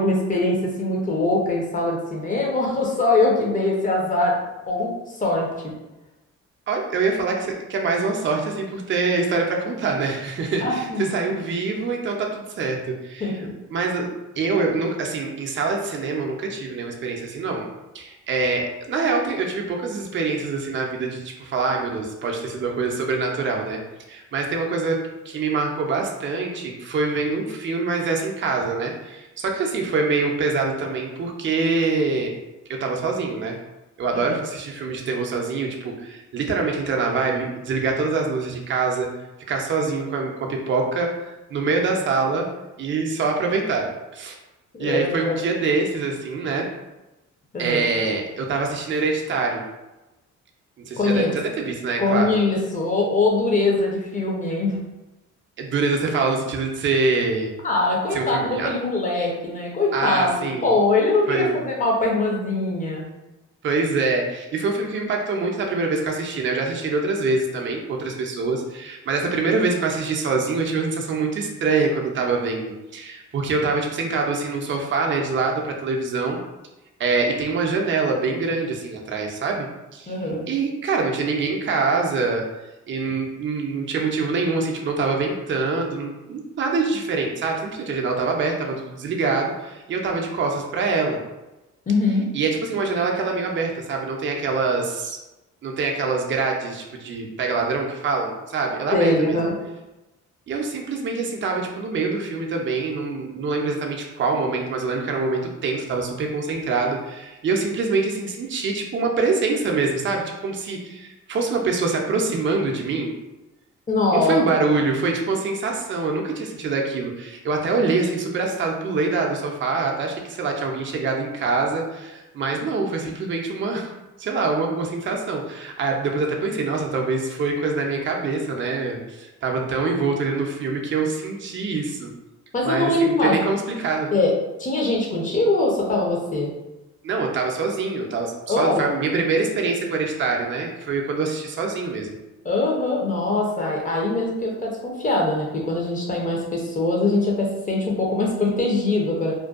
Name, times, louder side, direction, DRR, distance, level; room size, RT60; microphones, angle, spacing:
voice 1, 0.0-4.4 4.7-5.7 10.6-11.1 13.2-13.5 34.1-34.5 44.7-45.4 47.5-47.9 51.0-51.3 52.0-54.8 57.6-63.0 80.1-80.4 91.9-92.3 98.9-99.5 113.9-114.4 132.5-133.4 134.1-134.3 134.6-136.5 138.5-138.8 142.4-149.3, left 2 dB, 25° left, -2 dB, 0.7 m, -22 dB
voice 2, 6.7-13.3 13.7-14.1 14.4-17.7 17.9-23.8 24.1-32.3 32.7-33.6 34.0-39.1 39.5-42.5 42.8-44.4 44.8-46.7 47.6-49.6 50.8-52.3 55.6-57.5 58.1-58.7 59.9-60.7 61.3-61.6 63.6-76.4 77.0-79.7 79.9-80.2 80.5-82.4 82.9-91.2 92.3-95.2 95.6-99.4 100.5-113.1 114.1-123.9 124.2-132.1 132.6-134.1 137.0-142.2, right 4 dB, 40° right, 1 dB, 0.5 m, -25 dB
2.5 x 2.2 x 2.4 m, 1.0 s
cardioid pair, 90°, 30 cm